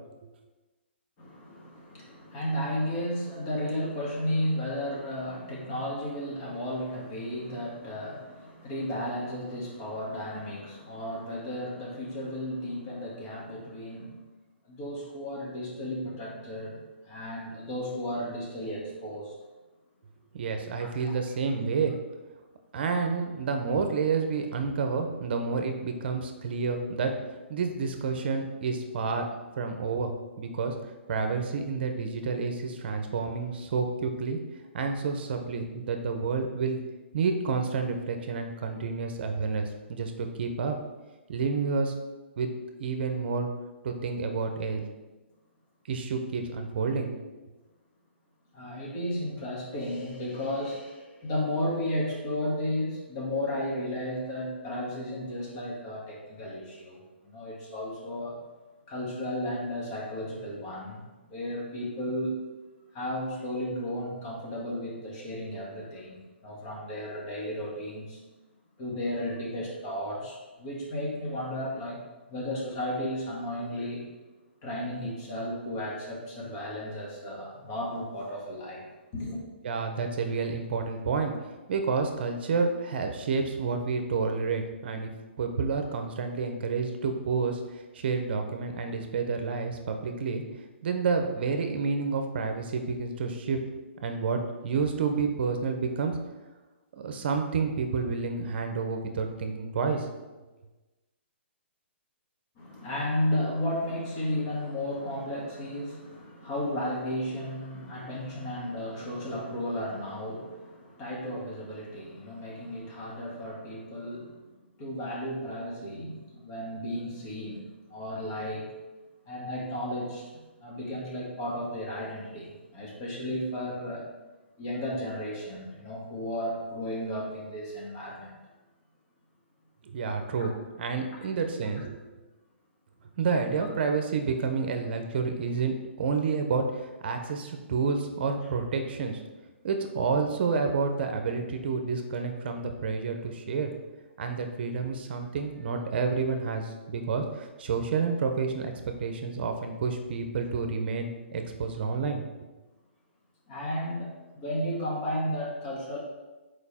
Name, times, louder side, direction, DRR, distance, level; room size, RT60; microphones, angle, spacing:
voice 1, 1.2-14.2 14.6-19.4 20.8-21.1 48.5-58.4 58.9-62.4 62.9-68.2 68.8-72.0 72.3-74.1 74.6-78.8 79.1-79.4 102.6-117.6 117.9-118.7 119.3-124.1 124.6-128.3 130.4-130.5 153.5-156.0, left 1 dB, 30° left, -4 dB, 1.8 m, -34 dB
voice 2, 20.3-21.9 22.7-27.1 27.5-29.2 29.6-30.1 30.4-30.7 31.1-34.4 34.7-36.8 37.1-40.8 41.3-41.9 42.4-42.5 42.8-43.5 43.8-44.8 45.9-47.2 79.6-81.3 81.7-85.1 85.4-90.4 90.8-93.6 94.0-96.2 97.0-100.1 129.8-130.5 130.8-132.0 133.2-139.2 139.6-143.7 144.2-152.3, right 5 dB, 55° right, 5 dB, 0.7 m, -29 dB
5.1 x 4.4 x 4.3 m, 1.2 s
hypercardioid pair, 145°, 7 cm